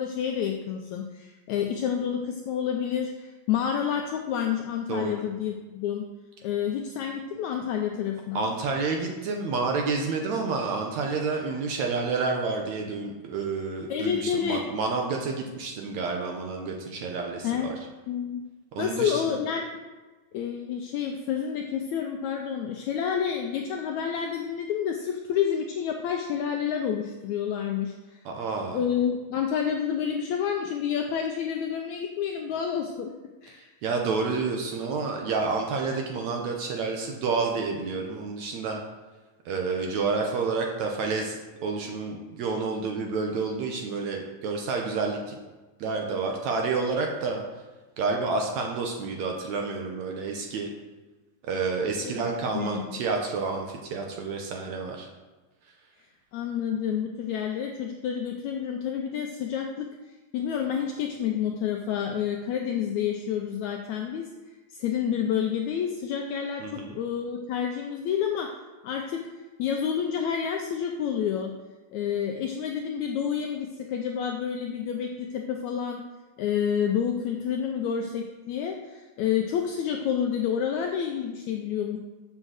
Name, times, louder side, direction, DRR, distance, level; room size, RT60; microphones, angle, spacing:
voice 1, 0.0-6.1 6.4-8.5 13.9-14.6 17.4-17.7 18.1-18.4 18.8-19.8 20.3-28.2 28.6-33.1 33.4-33.6 52.0-52.1 52.5-53.0 56.3-59.9 60.3-64.3 64.7-68.6 68.8-69.3 69.6-71.5 71.9-76.0 76.4-82.0, left 8 dB, 80° left, 3 dB, 1.6 m, -29 dB
voice 2, 4.9-5.2 8.4-17.8 18.7-19.4 28.3-28.8 33.6-38.8 39.5-45.4 45.8-47.4 48.0-50.7 51.4-55.1 66.6-67.0, right 4 dB, 70° right, 2 dB, 1.9 m, -29 dB
7.6 x 6.3 x 6.3 m, 1.2 s
omnidirectional pair, 3.9 m